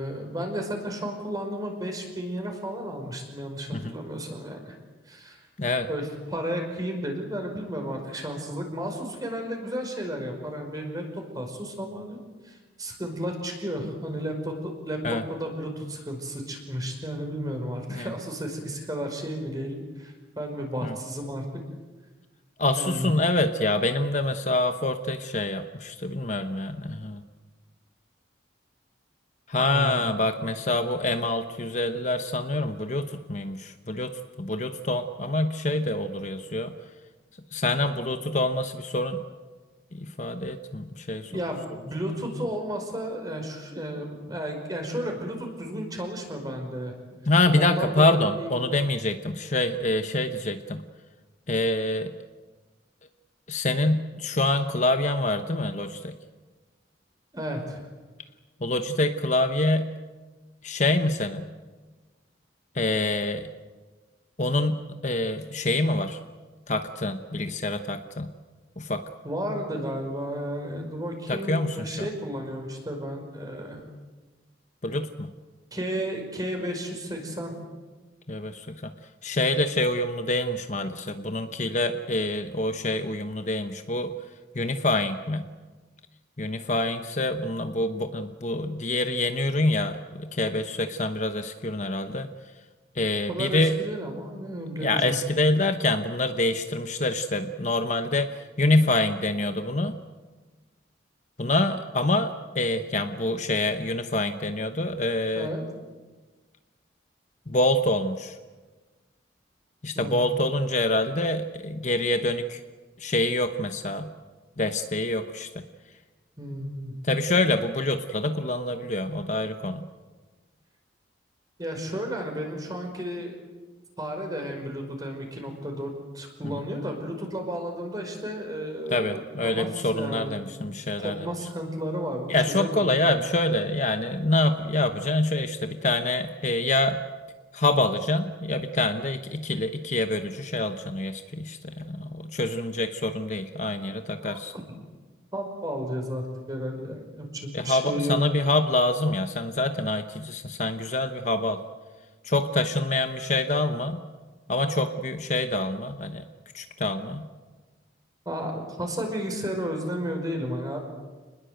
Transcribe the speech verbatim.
Ee, ben de zaten şu an kullandığıma beş bin lira falan almıştım yanlış Hı hı. hatırlamıyorsam yani. Evet. Öyle paraya kıyayım dedim. Yani bilmiyorum artık şanssızlık. Asus genelde güzel şeyler yapar. Yani benim laptop da Asus ama hani sıkıntılar çıkıyor. Hani laptop, Evet. laptopta da Bluetooth sıkıntısı çıkmıştı. Yani bilmiyorum artık. Evet. Asus eskisi kadar şey mi değil. Ben mi Hı. bahtsızım artık. Yani Asus'un evet ya benim de mesela Fortex şey yapmıştı bilmiyorum yani. Evet. Ha yani bak mesela bu M altı yüz elliler sanıyorum Bluetooth muymuş? Bluetooth mu? Bluetooth ol- ama şey de olur yazıyor. Senden Bluetooth olması bir sorun ifade etmiyor. Şey sor, ya soru soruyor. Bluetooth olmasa yani, şu- yani, yani şöyle Bluetooth düzgün çalışmıyor bende. Ha bir dakika Ondan pardon dolayı onu demeyecektim. Şey e, şey diyecektim. E, senin şu an klavyen var değil mi Logitech? evet. O Logitech klavye şey mi senin? E, onun e, şeyi mi var? Taktığın, bilgisayara taktığın ufak. Vardı galiba yani. Dur Takıyor bakayım. musun şu an? Şey kullanıyorum işte ben. e, Bluetooth mu? K, K beş yüz seksen. G beş yüz seksen. Şeyle şey uyumlu değilmiş maalesef. Bununkiyle e, o şey uyumlu değilmiş. Bu Unifying mi? Unifying ise bununla, bu, bu, bu diğeri yeni ürün ya. K beş yüz seksen biraz eski ürün herhalde. O E, kadar eski biri değil ama ne ya deneyeceğim. eski değil derken bunları değiştirmişler işte. Normalde Unifying deniyordu bunu. Buna ama e, yani bu şeye Unifying deniyordu. E, Evet. Bolt olmuş. İşte Hmm. Bolt olunca herhalde geriye dönük şeyi yok mesela. Desteği yok işte. Hmm. Tabii şöyle bu Bluetooth'la da kullanılabiliyor. O da ayrı konu. Ya şöyle hani benim şu anki fare de hem Bluetooth hem iki nokta dört Hı hı. kullanıyor da Bluetooth'la bağladığımda işte Tabii e, öyle bir hafif sorunlar yani demiştim, bir şeyler kopma demiştim. sıkıntıları Ya varmış. çok kolay Özellikle abi şöyle yani ne yap yapacaksın şöyle işte bir tane e, ya hub alacaksın ya bir tane de iki, ikili ikiye bölücü şey alacaksın U S B işte yani. O çözülmeyecek sorun değil. Aynı yere takarsın. hap alacağız artık herhalde. Yapacak E, bir hub, şey yok. sana bir hub lazım ya. Sen zaten I T'cisin. Sen güzel bir hub al. Çok taşınmayan bir şey de alma. Ama çok büyük şey de alma. Hani küçük de alma. Ha, kasa bilgisayarı özlemiyor değilim. Hani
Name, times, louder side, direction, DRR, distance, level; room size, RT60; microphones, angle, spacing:
voice 1, 0.0-4.8 5.1-5.5 5.9-21.5 22.8-23.1 29.7-30.1 41.3-46.9 47.6-48.5 57.3-57.9 69.2-73.8 75.7-77.5 93.3-95.2 105.4-105.6 109.9-110.3 116.4-116.9 121.6-123.4 124.0-129.7 129.9-130.7 131.0-133.2 144.2-144.6 145.3-148.2 158.3-160.8, equal, 20° right, 3 dB, 5.2 m, -33 dB
voice 2, 5.6-5.9 15.0-15.2 17.9-18.1 20.8-20.9 22.6-27.2 29.5-34.1 34.4-36.7 37.5-39.2 39.9-41.3 42.4-42.5 47.3-50.8 51.5-52.1 53.5-56.1 58.6-59.9 60.6-61.5 62.7-63.5 64.4-66.2 66.7-68.3 68.8-69.0 71.3-72.0 74.8-75.3 78.3-78.9 79.2-84.1 84.5-85.4 86.4-92.3 92.9-93.7 94.8-100.0 101.4-105.5 107.5-108.4 109.8-112.6 113.0-114.1 114.6-115.6 117.0-119.8 128.9-131.3 132.3-137.0 137.5-144.5 147.5-151.6 152.2-154.0 154.5-156.2 156.5-157.3, left 2 dB, 40° left, 7 dB, 1.0 m, -26 dB
28.5 x 20.5 x 8.0 m, 1.3 s
head